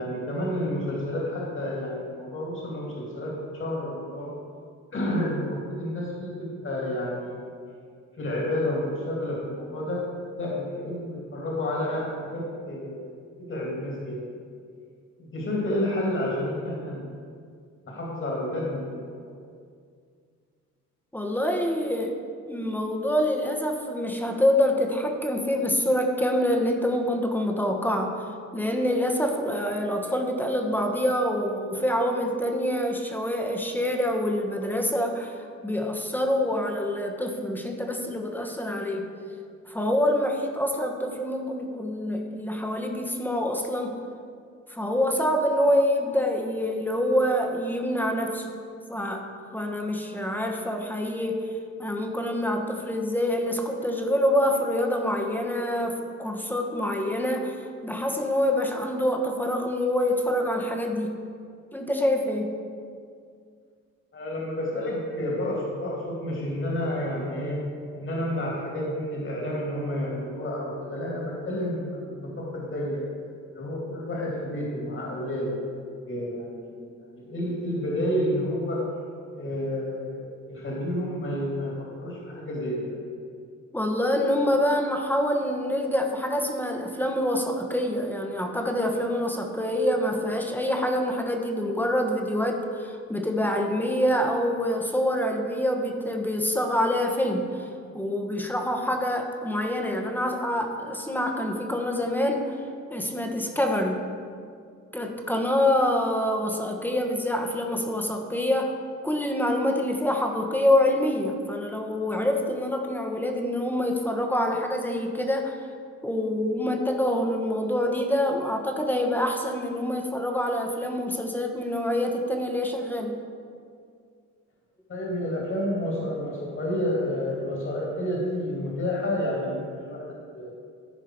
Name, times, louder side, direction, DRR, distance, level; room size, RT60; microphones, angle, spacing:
voice 1, 0.0-3.3 3.6-4.3 4.9-7.4 8.2-10.0 10.4-14.3 15.2-17.1 17.9-19.3 64.1-67.6 67.9-73.0 73.5-75.6 76.1-78.8 79.3-83.0 124.9-130.6, left 1 dB, 40° left, -3 dB, 2.5 m, -30 dB
voice 2, 21.1-22.1 22.5-28.2 28.5-35.3 35.6-39.1 39.7-44.0 44.7-48.6 48.9-49.2 49.5-51.4 51.8-57.6 57.8-61.2 61.7-62.6 83.7-97.7 97.9-102.6 102.9-104.0 104.9-108.7 109.0-115.5 116.0-123.2, left 1 dB, 5° left, 2 dB, 1.2 m, -26 dB
14.0 x 4.9 x 4.5 m, 2.2 s
cardioid pair, 90°, 30 cm